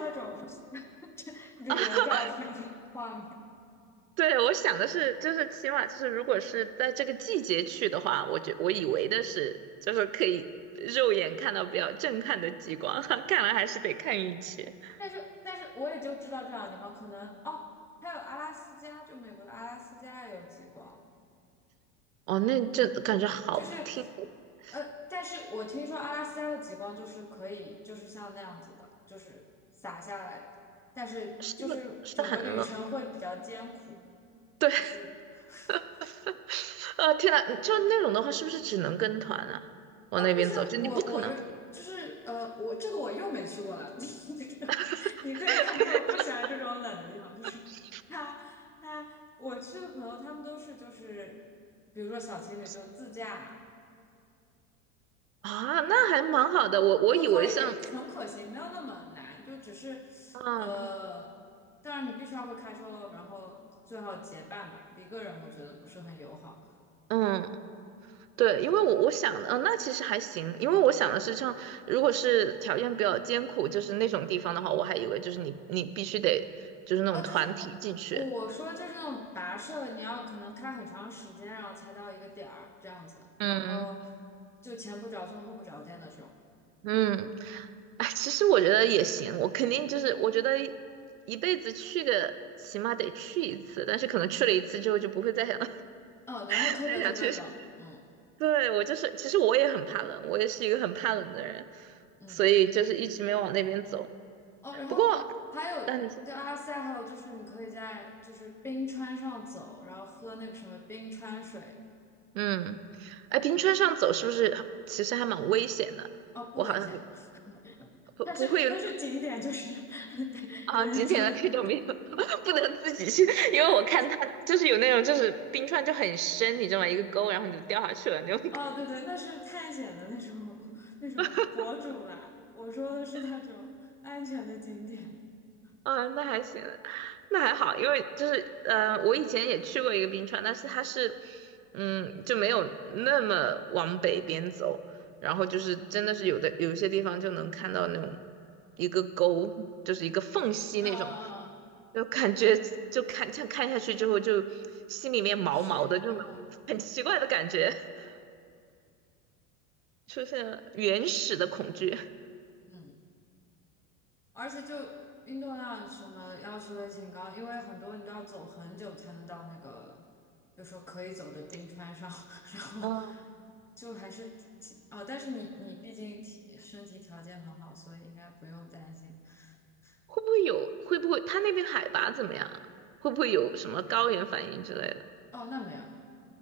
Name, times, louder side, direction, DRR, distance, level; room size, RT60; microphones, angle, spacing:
voice 1, 0.0-3.4 15.0-17.7 18.0-21.0 23.5-24.0 24.7-29.5 29.8-30.5 31.0-34.0 34.9-35.8 40.2-47.7 48.1-51.5 51.9-53.6 57.1-61.3 61.8-66.6 77.1-77.6 78.1-84.1 84.6-86.3 96.3-98.0 102.2-102.5 104.6-105.1 105.5-106.0 106.3-111.8 116.3-118.0 118.2-121.7 123.7-123.8 128.5-135.1 150.8-151.6 155.5-156.4 162.7-163.0 164.3-170.0 170.6-173.2 173.8-179.5 179.8-180.0 185.3-185.9, left 2 dB, 5° left, 5 dB, 0.6 m, -40 dB
voice 2, 1.7-2.3 4.2-9.5 9.9-10.5 10.8-15.0 22.3-24.0 24.6-24.7 31.4-31.8 32.2-32.7 34.6-35.0 35.7-39.7 40.1-41.3 44.7-45.1 45.5-46.2 47.7-48.0 55.4-57.7 60.3-60.9 67.1-67.5 68.4-76.5 76.9-78.2 83.4-83.9 86.8-87.7 88.0-90.7 91.3-92.3 92.6-95.8 96.5-97.4 98.4-101.9 102.3-104.1 104.9-105.2 105.9-106.1 112.3-116.1 116.6-117.0 118.4-118.8 120.7-121.8 122.1-128.5 131.2-131.7 135.9-141.5 141.7-144.8 145.2-148.2 148.8-151.1 151.9-154.6 154.9-156.3 156.7-158.1 160.1-162.1 172.8-173.1 180.1-182.6 183.0-185.0, right 12 dB, 90° right, 14 dB, 0.5 m, -28 dB
8.3 x 6.6 x 5.3 m, 2.3 s
supercardioid pair, 100°, 39 cm